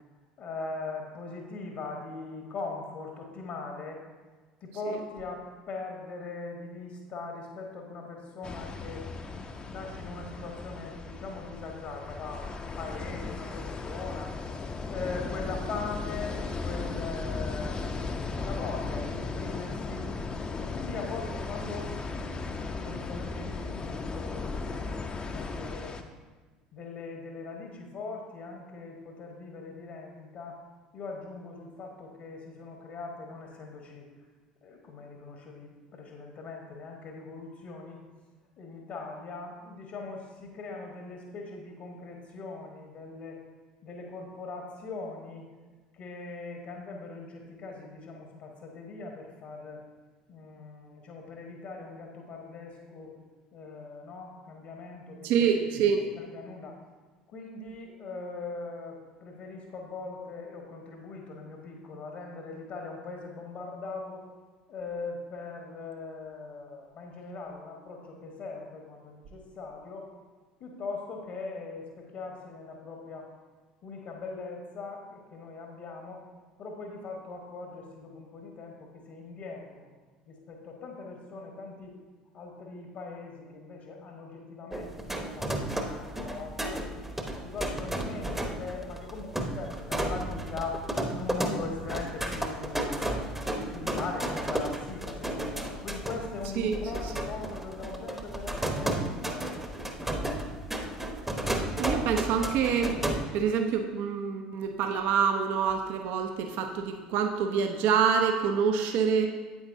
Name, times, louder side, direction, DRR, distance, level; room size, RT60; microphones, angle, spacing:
voice 1, 0.4-4.0 4.6-9.1 9.7-14.3 14.9-20.1 20.6-21.9 22.7-25.0 25.3-26.0 26.7-30.6 30.9-34.0 34.6-38.0 38.6-43.4 43.8-45.5 45.9-49.8 50.3-53.1 53.5-56.8 57.3-64.2 64.7-70.1 70.6-73.3 73.8-76.2 76.6-79.9 80.3-82.0 82.3-86.8 87.4-93.1 93.7-99.6, left 3 dB, 50° left, 1 dB, 1.2 m, -40 dB
sound 1, 8.4-26.0, left 3 dB, 25° left, 0.7 m, -36 dB
voice 2, 55.2-56.0 96.6-96.8 101.8-103.0 103.3-109.3, right 6 dB, 55° right, 5 dB, 0.6 m, -26 dB
sound 2, 84.7-103.2, right 1 dB, 5° right, 0.9 m, -33 dB
8.7 x 8.6 x 2.7 m, 1.3 s
figure-of-eight pair, 65°, 4 cm